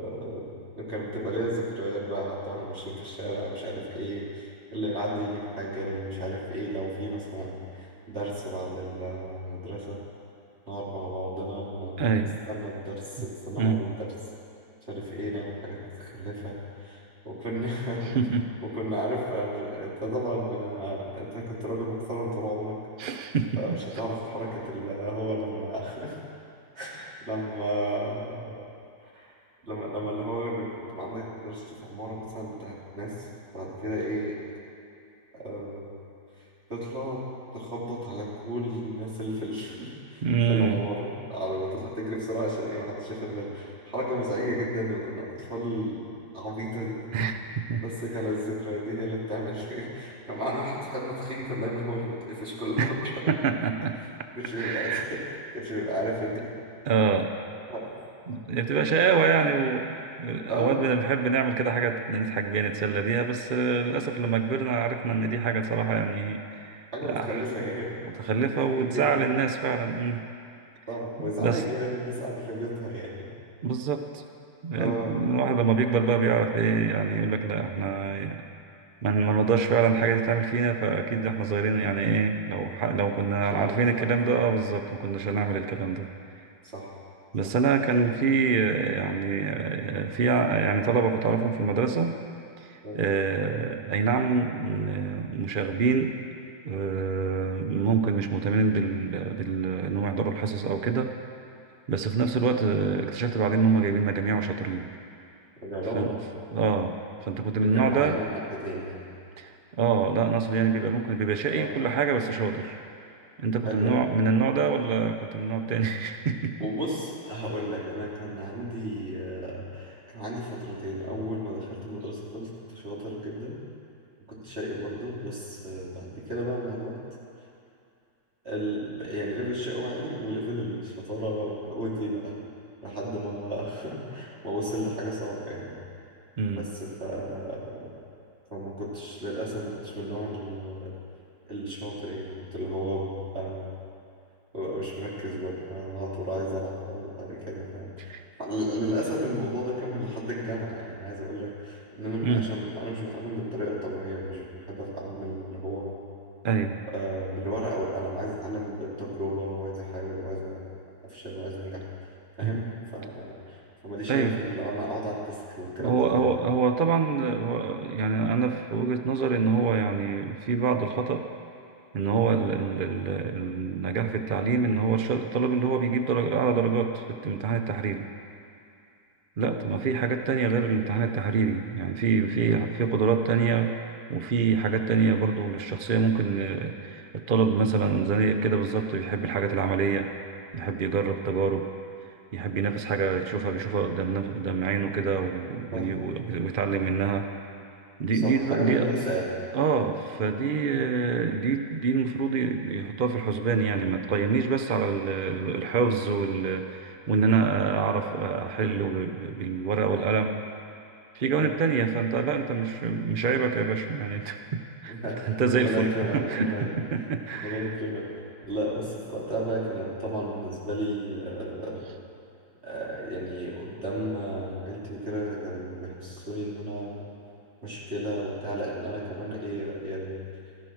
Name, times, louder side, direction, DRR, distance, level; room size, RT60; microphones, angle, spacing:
voice 1, 0.0-10.0 10.7-12.1 12.5-14.1 14.9-18.1 18.6-22.8 23.6-26.2 26.7-28.6 29.1-29.3 29.6-33.1 33.5-34.4 35.3-36.0 36.7-37.2 37.5-40.2 40.5-46.0 46.3-47.2 47.8-53.1 54.3-56.5 57.7-57.9 60.5-60.9 66.9-67.9 68.5-69.1 70.9-73.3 74.7-75.1 83.5-84.4 86.7-86.9 87.4-87.5 92.8-93.0 105.6-106.2 107.6-109.0 111.5-111.7 113.6-114.0 116.6-123.6 124.3-127.0 128.4-132.4 132.8-135.7 136.5-138.0 138.5-140.9 141.5-143.7 144.5-148.1 148.4-156.0 156.9-160.6 161.0-161.9 162.4-166.3 179.5-179.6 182.4-182.6 195.7-195.9 198.1-199.3 211.4-211.5 214.9-216.7 216.9-217.0 217.3-218.1 218.4-221.8 222.6-227.1 227.6-230.2, equal, 35° right, -6 dB, 3.3 m, -33 dB
voice 2, 12.0-12.3 13.6-13.8 18.1-18.5 23.0-23.8 40.2-40.8 47.1-47.8 52.8-52.9 53.3-54.0 54.6-55.1 56.9-57.3 58.3-67.4 68.2-70.2 71.2-71.6 73.6-74.2 74.6-78.4 79.0-86.1 87.3-92.2 92.7-96.1 96.6-101.1 101.9-104.9 105.9-106.1 106.5-107.0 107.2-108.2 109.4-112.8 113.4-116.7 136.4-136.7 148.1-148.2 152.2-152.5 156.4-156.7 162.4-162.6 164.1-164.4 165.8-171.3 171.9-178.1 179.4-183.7 184.1-190.1 190.5-191.7 192.3-197.3 198.0-198.9 199.5-210.3 211.1-215.0 215.2-217.7, right 5 dB, 85° right, 7 dB, 0.4 m, -26 dB
15.5 x 13.5 x 6.2 m, 2.5 s
omnidirectional pair, 2.0 m